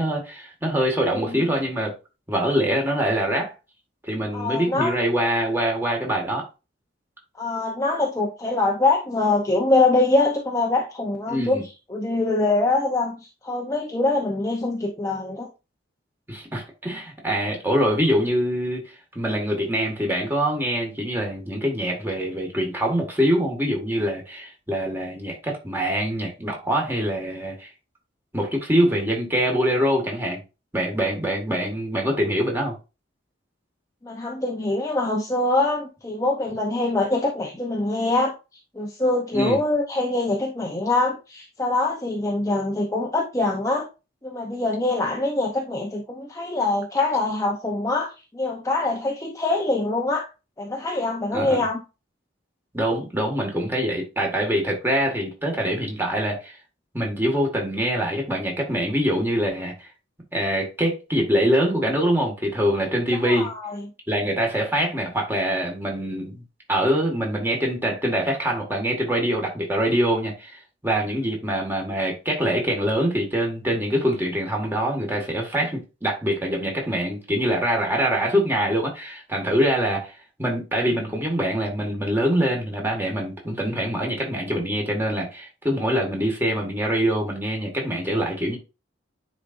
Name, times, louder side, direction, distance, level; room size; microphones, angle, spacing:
voice 1, 0.0-1.9 2.3-3.5 4.0-6.4 11.3-11.6 16.3-18.8 19.2-27.7 28.3-30.4 30.7-32.8 39.3-39.6 51.3-51.6 52.7-56.5 56.9-59.9 60.3-63.5 64.1-66.4 66.7-80.1 80.4-88.6, equal, 10° right, 1.8 m, -24 dB
voice 2, 1.0-1.5 4.3-4.9 7.4-11.6 11.9-15.5 34.0-38.3 38.7-43.9 44.2-50.3 50.6-51.8 63.3-63.8, left 2 dB, 15° left, 0.8 m, -24 dB
9.7 x 4.1 x 2.6 m
head